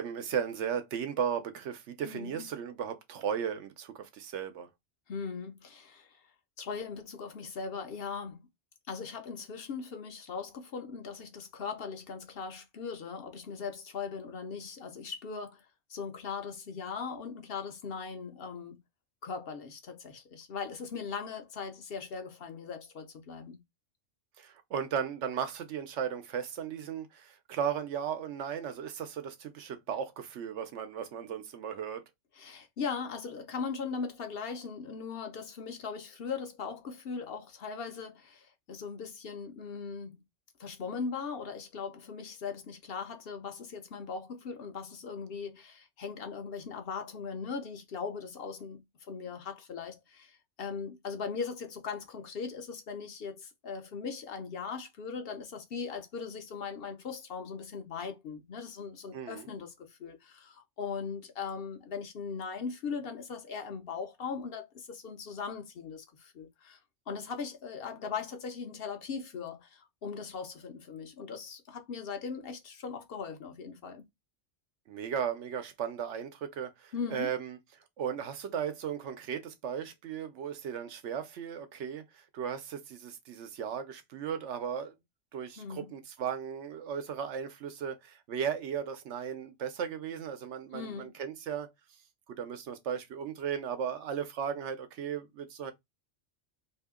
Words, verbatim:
Ähm, ist ja 'n sehr dehnbarer Begriff. Wie Mhm. definierst du denn überhaupt Treue in Bezug auf dich selber? Mhm. Treue in Bezug auf mich selber, ja. Also, ich habe inzwischen für mich rausgefunden, dass ich das körperlich ganz klar spüre, ob ich mir selbst treu bin oder nicht. Also, ich spüre so 'n klares Ja und 'n klares Nein, ähm, körperlich tatsächlich, weil es ist mir lange Zeit sehr schwer gefallen, mir selbst treu zu bleiben. Und dann dann machst du die Entscheidung fest an diesem klaren Ja und Nein? Also, ist das so das typische Bauchgefühl, was man was man sonst immer hört? Ja, also, äh, kann man schon damit vergleichen, nur dass für mich, glaube ich, früher das Bauchgefühl auch teilweise so 'n bisschen, hm, verschwommen war oder ich glaube, für mich selbst nicht klar hatte: „Was ist jetzt mein Bauchgefühl und was ist irgendwie hängt an irgendwelchen Erwartungen, ne, die ich glaube, das Außen von mir hat vielleicht.“ Ähm, also, bei mir ist das jetzt so ganz konkret ist es, wenn ich jetzt, äh, für mich ein Ja spüre, dann ist das wie, als würde sich so mein mein Brustraum so 'n bisschen weiten, ne? Das ist so 'n so 'n Mhm. öffnendes Gefühl. Und, ähm, wenn ich 'n Nein fühle, dann ist das eher im Bauchraum und da ist es so 'n zusammenziehendes Gefühl. Und das habe ich äh, da war ich tatsächlich in Therapie für, um das rauszufinden für mich. Und das hat mir seitdem echt schon oft geholfen auf jeden Fall. Mega mega spannende Eindrücke. Mhm. Ähm, und hast du da jetzt so 'n konkretes Beispiel, wo es dir dann schwerfiel? Okay, du hast jetzt dieses dieses Ja gespürt, aber durch Mhm. Gruppenzwang, äußere Einflüsse wäre eher das Nein besser gewesen. Also, man man man Mhm. kennt's ja gut, da müssen wir das Beispiel umdrehen, aber alle fragen halt: „Okay, willst du heut“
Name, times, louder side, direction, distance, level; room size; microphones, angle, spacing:
voice 1, 0.0-4.7 24.4-32.0 59.1-59.5 74.9-77.6 78.0-84.9 85.3-91.7 92.4-95.7, right 8 dB, 75° right, 0.9 m, -36 dB
voice 2, 2.0-2.5 5.1-6.2 6.6-8.4 8.9-15.6 15.9-18.8 19.2-23.6 32.3-40.2 40.6-66.8 67.1-74.0 76.9-77.3 85.6-85.9 90.7-91.1, left 5 dB, 60° left, 0.8 m, -39 dB
2.8 x 2.7 x 3.6 m
omnidirectional pair, 1.2 m